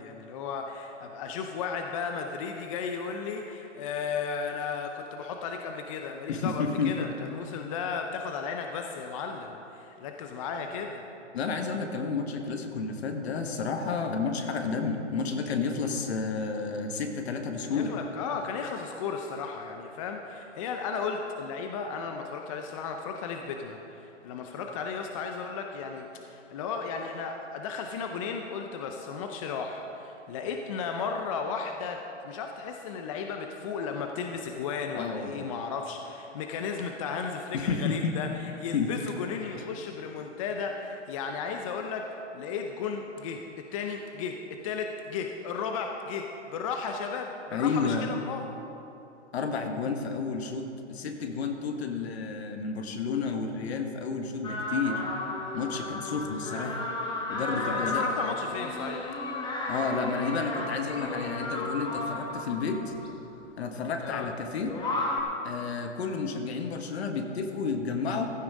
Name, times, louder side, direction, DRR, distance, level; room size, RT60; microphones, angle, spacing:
voice 1, 0.0-11.0 17.6-48.4 57.6-59.2 64.0-64.3, left 5 dB, 30° left, 4 dB, 0.6 m, -35 dB
voice 2, 6.3-6.9 11.3-17.9 34.9-35.5 37.5-38.1 38.7-38.9 39.5-39.6 47.5-48.1 49.3-55.0 55.5-56.8 57.3-58.1 59.7-62.9 63.6-64.7 65.4-68.3, left 5 dB, 60° left, 5 dB, 1.5 m, -31 dB
sound 1, 54.4-63.1 64.7-65.2, left 2 dB, 10° left, 1.1 m, -33 dB
15.5 x 12.0 x 3.7 m, 2.9 s
hypercardioid pair, 145°, 37 cm